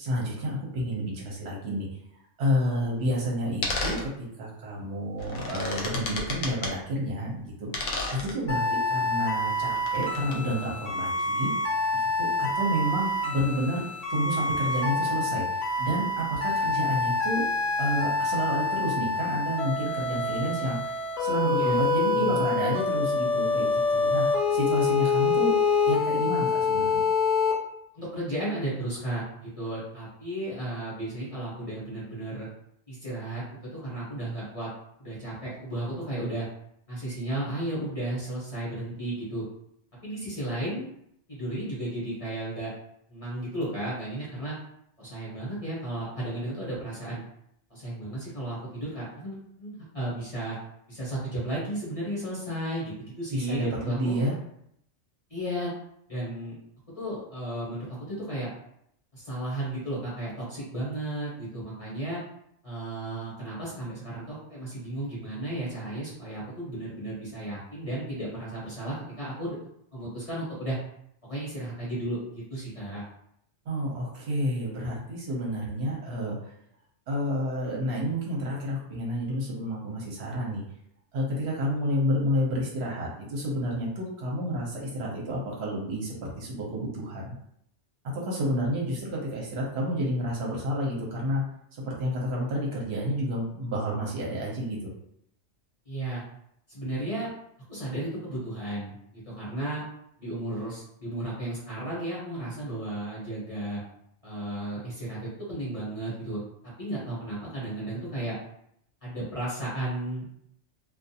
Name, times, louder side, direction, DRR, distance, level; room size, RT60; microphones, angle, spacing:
voice 1, 0.0-1.9 2.4-4.1 4.4-11.5 11.9-13.8 14.1-17.4 17.8-24.2 24.5-25.5 25.9-27.0 53.3-54.3 73.7-76.5 77.1-80.6 81.1-87.3 88.1-91.4 91.7-94.9, equal, 65° right, -3 dB, 0.9 m, -30 dB
sound 1, 2.5-2.6 3.6-4.1 5.2-6.7 7.7-8.3 9.8-10.3, left 3 dB, 75° left, 0.9 m, -32 dB
sound 2, 8.5-27.5, left 3 dB, 50° left, 0.5 m, -26 dB
voice 2, 22.1-22.4 27.9-32.5 32.9-34.7 35.0-36.5 36.9-39.4 40.0-40.9 41.3-42.7 43.1-44.5 45.0-47.2 47.7-50.6 50.9-54.2 55.3-55.7 56.1-56.6 57.0-58.5 59.1-62.2 62.6-69.6 69.9-70.8 71.2-73.0 95.8-96.2 96.7-97.3 97.7-99.8 100.2-103.8 104.2-108.4 109.0-110.3, right 1 dB, 35° left, -8 dB, 0.9 m, -34 dB
2.4 x 2.3 x 2.7 m, 0.72 s
omnidirectional pair, 1.2 m